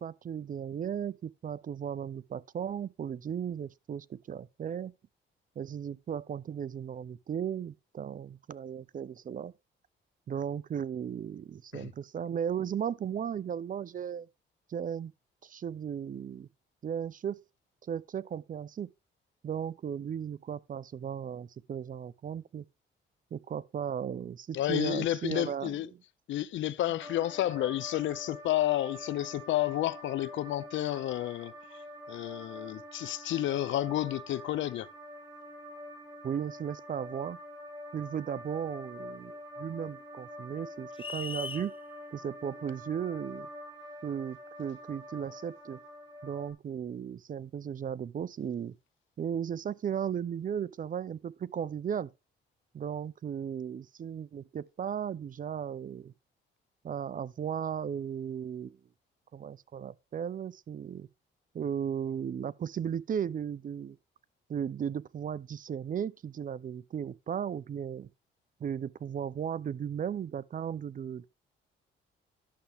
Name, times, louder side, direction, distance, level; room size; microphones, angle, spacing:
voice 1, 0.0-4.9 5.6-9.5 10.3-14.3 14.7-15.1 15.4-16.5 16.8-17.4 17.9-18.9 19.4-22.6 23.3-25.7 36.2-37.4 37.9-41.7 42.1-43.5 44.0-45.8 46.2-48.8 49.2-52.1 52.7-56.1 56.8-58.8 59.3-61.1 61.5-64.0 64.5-68.1 68.6-71.2, right 8 dB, 45° right, 0.6 m, -36 dB
voice 2, 24.5-25.9 26.3-31.8 32.1-34.9, left 13 dB, 70° left, 0.6 m, -31 dB
sound 1, 27.0-46.5, equal, 15° right, 5.0 m, -46 dB
Coach Whistle - Cleaned up, 41.0-41.7, left 5 dB, 25° left, 0.8 m, -38 dB
11.5 x 6.9 x 3.5 m
cardioid pair, 90°, 20 cm